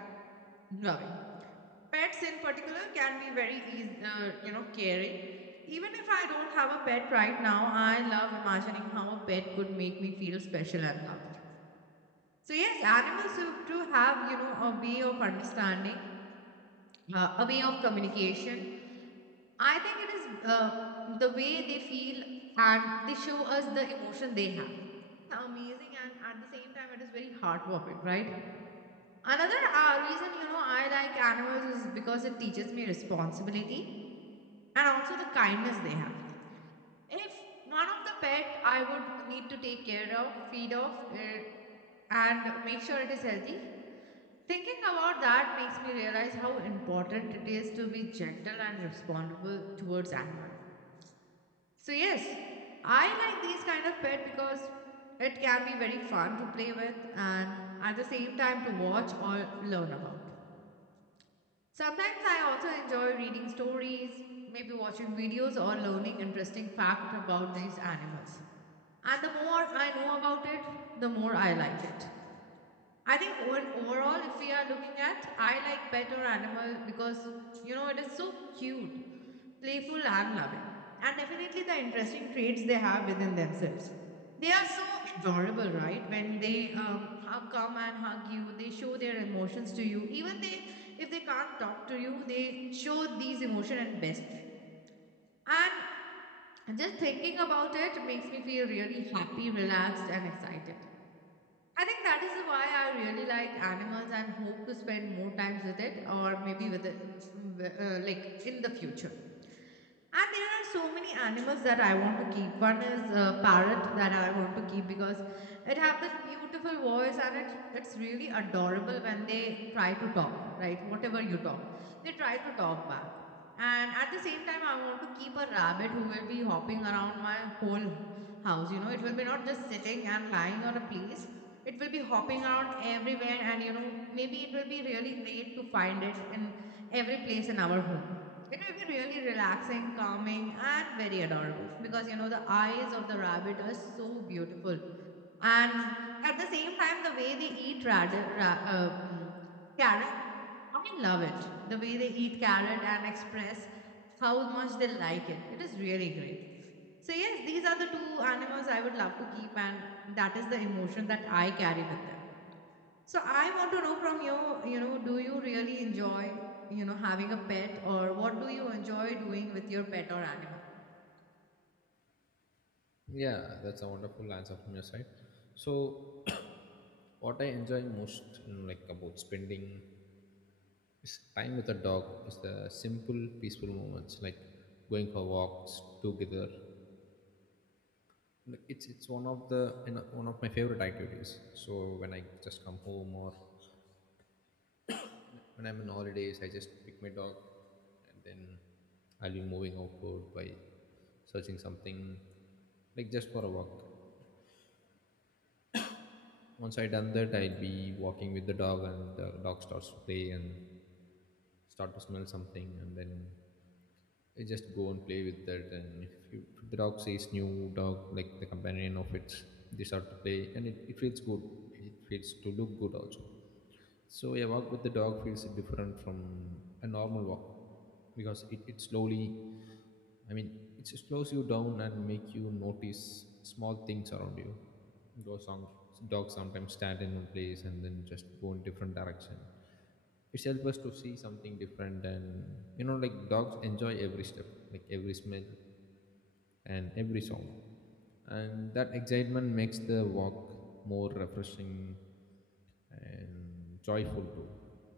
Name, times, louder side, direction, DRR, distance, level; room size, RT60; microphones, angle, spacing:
voice 1, 0.7-1.2 1.9-5.2 5.7-11.2 12.5-16.0 17.1-18.7 19.6-20.7 21.1-22.3 22.6-24.7 25.3-28.2 29.2-33.8 34.7-36.1 37.1-37.4 37.7-41.4 42.1-43.6 44.5-50.6 51.9-52.3 52.8-54.6 55.2-60.2 61.8-64.1 64.5-68.3 69.0-72.1 73.1-77.2 77.6-78.9 79.6-80.6 81.0-83.9 84.4-94.4 95.5-95.8 96.7-100.7 101.8-109.1 110.1-117.5 117.7-120.3 120.6-121.6 122.0-123.1 123.6-128.0 128.4-131.2 131.6-136.5 136.9-138.1 138.6-144.8 145.4-145.9 146.2-149.4 149.8-150.1 150.7-153.6 154.2-156.3 157.1-162.2 163.1-166.4 166.7-170.6, right 3 dB, 60° right, 7 dB, 1.6 m, -33 dB
voice 2, 173.1-175.1 175.6-175.9 176.3-176.5 177.2-179.8 181.0-184.4 184.9-186.6 188.5-193.7 194.9-196.7 197.0-197.4 198.1-198.6 199.2-200.6 201.3-202.2 203.0-203.7 205.7-206.1 206.6-210.6 211.8-213.3 214.4-219.4 219.7-221.4 221.7-223.1 223.7-227.4 228.2-229.3 229.7-229.8 230.2-230.5 230.8-234.6 235.1-235.7 236.0-239.5 240.3-244.3 244.7-245.6 246.7-247.5 248.2-250.4 250.8-252.0 252.9-254.5, left 3 dB, 50° left, 12 dB, 0.8 m, -39 dB
25.5 x 15.5 x 9.5 m, 2.7 s
head